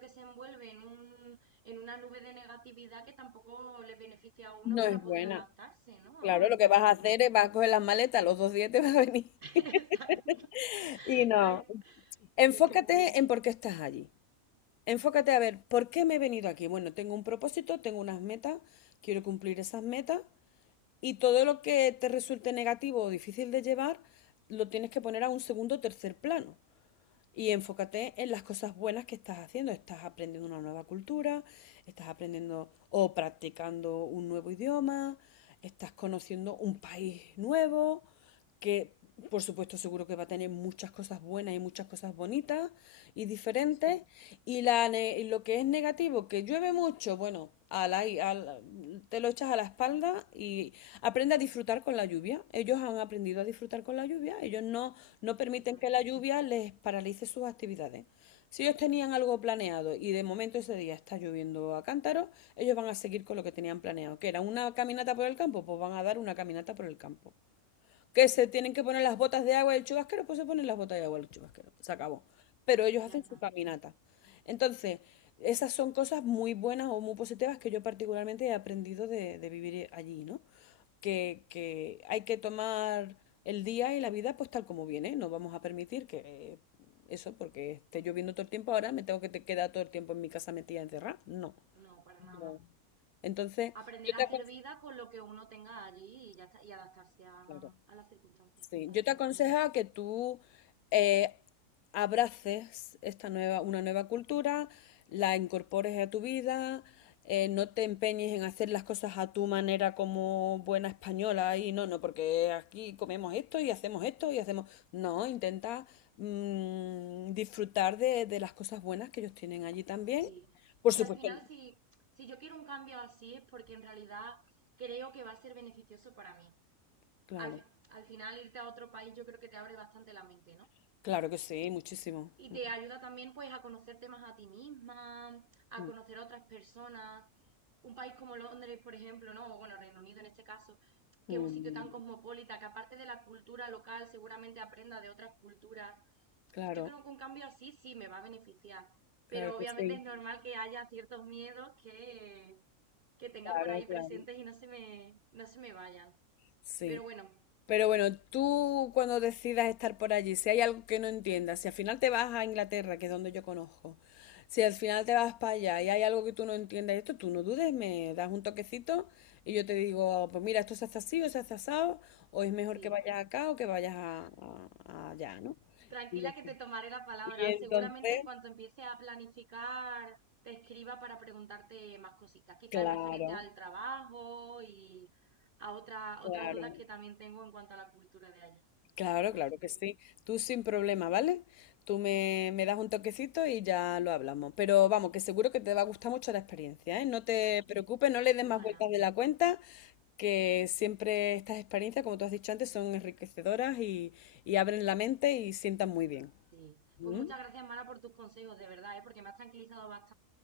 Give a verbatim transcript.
que se envuelve en, un, en una nube de negatividad que tampoco le beneficia a uno. No es buena. Adaptarse, ¿no? Claro, lo que vas a hacer es vas a coger las maletas, los dos días te vas a venir. Y no. Enfócate en por qué estás allí. Enfócate a ver, ¿por qué me he venido aquí? Bueno, tengo un propósito, tengo unas metas, quiero cumplir esas metas y todo lo que te resulte negativo o difícil de llevar lo tienes que poner a un segundo o tercer plano. Y enfócate en las cosas buenas que estás haciendo. Estás aprendiendo una nueva cultura, estás aprendiendo o practicando un nuevo idioma, estás conociendo un país nuevo, que por supuesto seguro que va a tener muchas cosas buenas y muchas cosas bonitas y diferentes. Y, la, y lo que es negativo, que llueve mucho, bueno, a la, a la, te lo echas a la espalda y aprende a disfrutar con la lluvia. Ellos han aprendido a disfrutar con la lluvia. Ellos no, no permiten que la lluvia les paralice sus actividades. Si ellos tenían algo planeado y de momento ese día está lloviendo a cántaros, ellos van a seguir con lo que tenían planeado, que era una caminata por el campo, pues van a dar una caminata por el campo. Que se tienen que poner las botas de agua del chubasquero, pues se ponen las botas de agua del chubasquero, se acabó. Pero ellos hacen su caminata. Entonces, esas son cosas muy buenas o muy positivas que yo particularmente he aprendido de, de vivir allí, ¿no? Que, que hay que tomar el día y la vida pues tal como viene. No vamos a permitir que eh, eso, porque esté lloviendo todo el tiempo, ahora me tengo que te quedar todo el tiempo en mi casa metida encerrada. No. No, para nada. No. Entonces, aprender a hacer vida con lo que uno tenga allí y, ya está, y adaptarse a, claro. a las circunstancias. Sí, yo te aconsejo que tú eh, abraces esta nueva, una nueva cultura, la incorpores a tu vida, eh, no te empeñes en hacer las cosas a tu manera como buena española y no, no, porque aquí comemos esto y hacemos esto y hacemos... No, intenta mmm, disfrutar de, de las cosas buenas que ellos tienen allí también. Sí. Por supuesto. Al final, si, si yo quiero un cambio así es porque en realidad creo que va a ser beneficioso para mí. Claro. Al, al final irte a otro país yo creo que te abre bastante la mente, ¿no? Claro que sí, muchísimo. Y te ayuda también pues a conocerte más a ti misma, a conocer a otras personas. Un país como Londres, por ejemplo, ¿no? O bueno, Reino Unido en este caso, que es un sitio tan cosmopolita, que aparte de la cultura local seguramente aprenda de otras culturas. Claro. Yo creo que un cambio así sí me va a beneficiar. Pero claro obviamente sí. Es normal que haya ciertos miedos que, que tenga claro, por ahí claro. presentes y no se me, no se me vayan. Sí. Pero bueno. Pero bueno, tú cuando decidas estar por allí, si hay algo que no entiendas, si al final te vas a Inglaterra, que es donde yo conozco, si al final te vas para allá y hay algo que tú no entiendas, esto tú no dudes, me das un toquecito y yo te digo, pues mira, esto se hace así o se hace asado, o es mejor sí. que vayas acá o que vayas a, a, a allá, ¿no? Tranquila que te tomaré la palabra, entonces, seguramente en cuanto empieces a planificar te escriba para preguntarte más cositas, quizás claro. referente al trabajo y... a otra, otra claro. duda que también tengo en cuanto a la cultura de allá. Claro, claro que sí. Tú sin problema, ¿vale? Tú me, me das un toquecito y ya lo hablamos. Pero vamos, que seguro que te va a gustar mucho la experiencia, ¿eh? No te preocupes, no le des más vueltas de la cuenta, que siempre estas experiencias, como tú has dicho antes, son enriquecedoras y, y abren la mente y sientan muy bien. Sí. Pues ¿Mm? Muchas gracias, Mara, por tus consejos, de verdad, ¿eh? Porque me has tranquilizado bastante.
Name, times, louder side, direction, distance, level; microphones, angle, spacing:
voice 1, 0.0-6.5 9.4-10.5 10.9-12.2 12.6-12.8 55.5-55.8 73.1-73.4 91.8-92.6 93.7-99.0 120.2-120.5 121.0-121.7 122.2-124.5 124.8-126.5 127.4-130.7 132.4-137.3 137.8-141.0 141.3-146.1 146.7-149.0 149.3-152.6 153.2-156.2 156.9-157.4 172.8-173.0 175.9-180.2 180.4-185.1 185.4-188.6 189.3-189.8 197.4-197.6 198.5-198.8 206.5-210.1, right 5 dB, 60° right, 0.5 m, -47 dB
voice 2, 4.6-5.4 6.2-9.3 10.5-11.8 12.4-14.1 14.9-18.6 19.0-20.3 21.0-24.0 24.5-26.5 27.4-35.2 35.6-38.0 38.6-38.9 39.2-58.0 58.5-67.2 68.1-71.5 71.8-72.2 72.7-73.9 74.3-75.0 75.4-80.4 81.0-83.1 83.5-86.6 87.1-91.5 92.2-92.6 93.2-93.7 94.2-94.4 97.5-97.7 98.7-100.4 100.9-101.4 101.9-104.8 105.1-106.8 107.2-115.9 116.2-120.3 120.8-121.4 127.3-127.6 131.0-132.3 135.8-135.9 141.3-141.8 146.5-146.9 149.3-149.5 149.8-150.0 153.5-154.1 156.8-157.0 157.7-175.5 176.1-176.3 177.4-178.2 182.7-183.4 186.2-186.7 189.0-199.9 200.2-206.3 207.0-207.3, left 13 dB, 85° left, 1.1 m, -32 dB
omnidirectional pair, 1.5 m